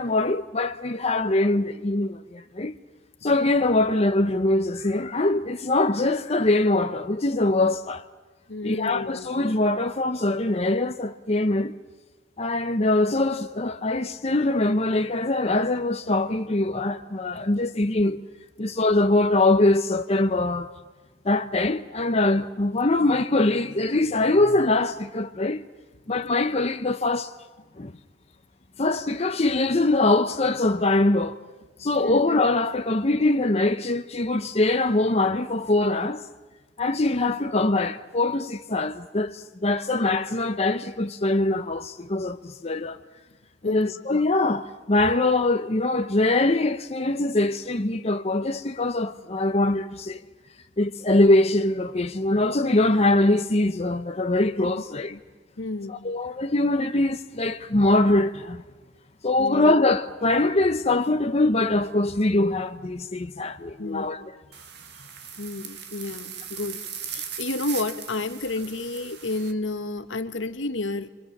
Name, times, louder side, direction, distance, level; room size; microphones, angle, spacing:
voice 1, 0.0-2.7 3.2-8.1 8.6-11.7 12.4-18.2 18.6-20.7 21.2-25.6 26.1-27.3 27.8-27.9 28.8-31.4 31.8-36.2 36.8-43.0 43.6-50.2 50.8-55.1 55.9-58.6 59.2-64.3, left 2 dB, 35° left, 0.8 m, -23 dB
voice 2, 8.5-9.3 32.0-32.2 43.6-43.9 55.1-55.2 55.6-56.1 59.4-59.7 63.8-64.1 65.4-71.1, left 2 dB, 80° left, 1.5 m, -31 dB
sound 1, 64.5-69.5, right 8 dB, 60° right, 2.0 m, -38 dB
29.0 x 24.5 x 7.3 m
head